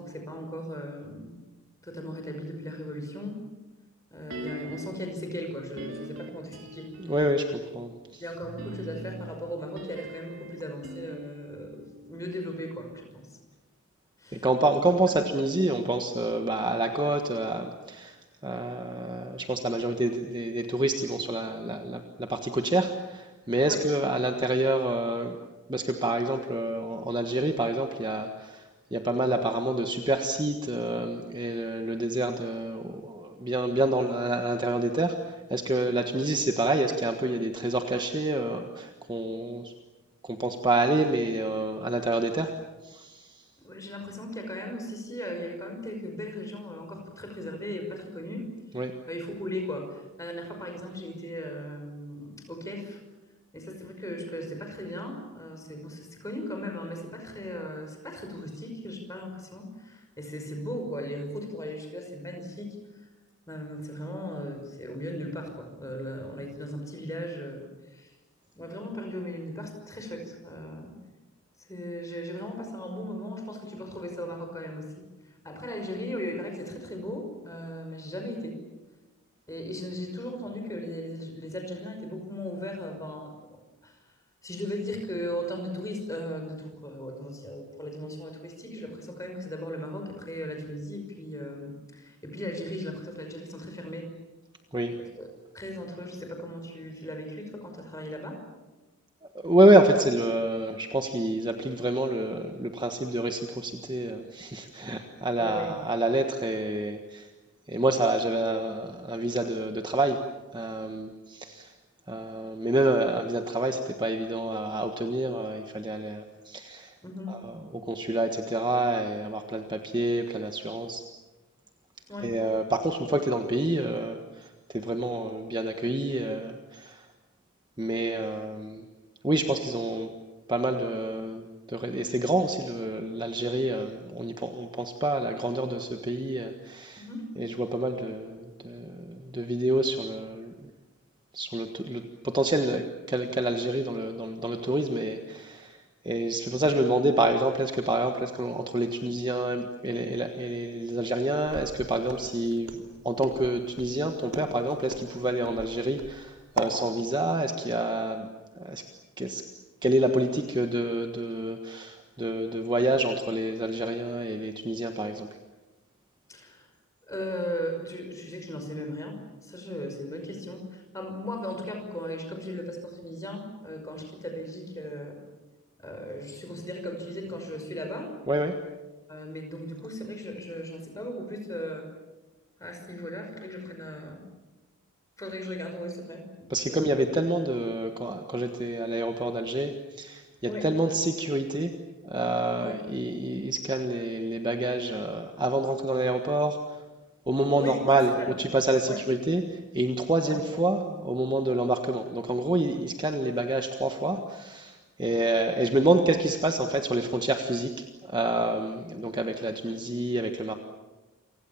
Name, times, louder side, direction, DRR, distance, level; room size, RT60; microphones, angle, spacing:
voice 1, 0.0-1.4 1.8-3.4 4.1-7.2 8.2-13.4 14.2-14.5 14.7-15.2 23.7-23.8 43.6-48.8 49.1-53.0 53.5-63.1 63.5-68.1 68.5-70.9 71.7-78.6 79.5-84.0 84.4-94.1 94.9-95.3 95.5-98.4 105.4-105.8 117.0-117.4 122.1-122.3 137.0-137.3 166.3-166.7 167.0-175.2 175.8-178.2 179.1-181.9 182.6-184.3 185.2-187.1 190.5-190.7 192.6-192.8 197.6-198.3 198.9-199.0 200.2-200.4, equal, 15° left, 4 dB, 5.7 m, -37 dB
sound 1, 4.3-5.1 5.7-7.4 8.4-12.6 12.9-13.0, right 1 dB, 60° right, 2.9 m, -42 dB
voice 2, 7.0-8.2 14.3-18.2 18.4-25.4 25.7-39.7 40.2-42.5 42.8-43.4 48.7-48.9 94.7-94.9 99.3-107.3 107.7-110.2 110.5-111.7 112.1-116.9 117.3-121.0 122.2-127.1 127.8-128.8 129.2-130.1 130.5-137.0 137.4-140.7 141.3-145.8 146.0-158.3 158.5-158.9 159.2-159.4 159.8-165.3 178.3-178.6 186.5-191.7 192.0-196.6 197.3-210.5, right 1 dB, 20° right, 5 dB, 1.4 m, -28 dB
Walk footsteps, 151.5-156.8, right 3 dB, 85° right, 3.4 m, -37 dB
29.0 x 25.5 x 7.3 m, 1.1 s
head